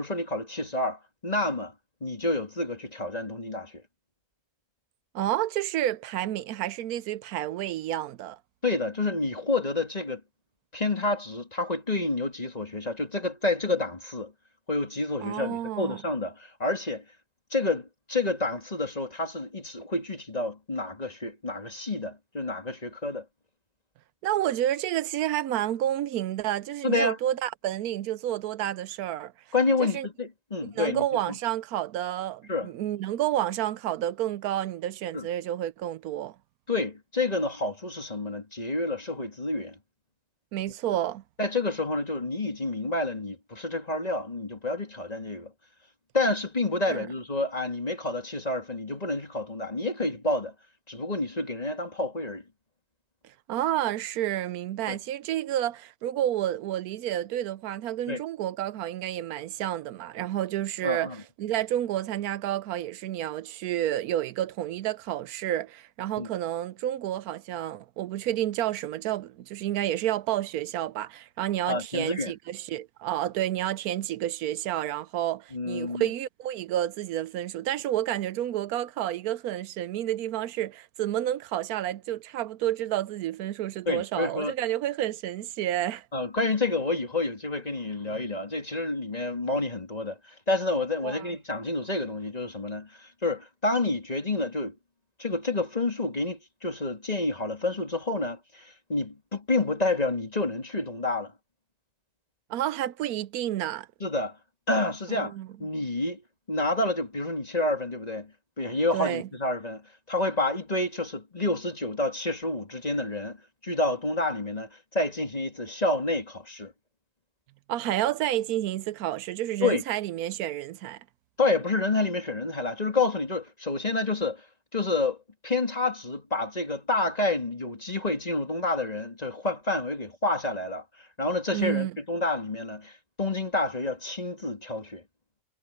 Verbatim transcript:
说你考了七十二，那么你就有资格去挑战东京大学。哦，就是排名还是类似于排位一样的。对的，就是你获得的这个偏差值，它会对应有几所学校，就这个在这个档次会有几所学校你是够得哦，上的，而且这个这个档次的时候，它是一直会具体到哪个学哪个系的，就哪个学科的。那我觉得这个其实还蛮公平的，就是你有是的呀，多大本领就做多大的事儿，关键就是问题是这，嗯，对，你能够你继续，往上考的，是。你能够往上考得更高，你的选择是。也就会更多。对，这个的好处是什么呢？节约了社会资源。没错，在这个时候呢，就是你已经明白了你不是这块料，你就不要去挑战这个。但是并不代表是，就是说啊，你没考到七十二分，你就不能去考东大，你也可以去报的，只不过你是给人家当炮灰而已。啊，是明白。对其实这个，如果我我理解的对的话，它跟对，中国高考应该也蛮像的嘛。然后就是嗯嗯，你在中国参加高考，也是你要去有一个统一的考试，然后嗯，可能中国好像我不确定叫什么叫，就是应该也是要报学校吧。然后你要啊，填志愿，填几个学，哦，对，你要填几个学校，然后你会嗯，预估一个自己的分数。但是我感觉中国高考一个很神秘的地方是，怎么能考下来就差不多知道自己分数是多对，所以少，我就说感觉会很神奇诶。呃，关于这个，我以后有机会跟你聊一聊。这其实里面猫腻很多的，但是呢，我再我再给你哇，讲清楚这个东西，就是什么呢？就是当你决定了就这个这个分数给你就是建议好了分数之后呢，你不并不代表你就能去东大了。然后还不一定呢。是的，是这样，嗯，你拿到了就比如说你七十二分，对不对？不也有好几个对，七十二分，他会把一堆就是六十九到七十五之间的人聚到东大里面呢，再进行一次校内考试。哦，还要再进行一次考试，就是人对。才里面选人才。倒也不是人才里面选人才了，就是告诉你，就是首先呢，就是就是偏差值把这个大概有机会进入东大的人这范范围给划下来了，然后呢，这些人去嗯。东大里面呢，东京大学要亲自挑选。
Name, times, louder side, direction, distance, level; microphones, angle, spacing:
voice 1, 0.0-1.7 2.0-3.8 8.6-10.2 10.7-14.3 14.7-17.0 17.5-23.2 26.8-27.2 29.5-31.4 32.5-32.7 35.1-35.3 36.7-39.8 40.9-41.0 41.4-45.5 46.1-50.5 50.9-52.4 54.9-55.0 58.1-58.2 60.8-61.2 66.2-66.3 71.7-72.3 75.5-76.1 83.9-84.5 86.1-94.7 95.2-101.3 104.0-104.4 104.7-105.3 105.6-106.2 106.5-113.4 113.6-116.7 119.6-119.8 121.4-124.4 124.7-125.2 125.4-135.0, left 2 dB, 25° left, 2.7 m, -29 dB
voice 2, 5.1-8.4 15.2-16.0 24.2-29.3 29.8-30.1 30.8-36.4 40.5-41.2 46.9-47.1 53.5-86.1 91.0-91.3 102.5-103.9 105.1-105.5 108.9-109.3 117.7-121.0 131.5-131.9, right 12 dB, 85° right, 1.1 m, -30 dB
omnidirectional pair, 1.6 m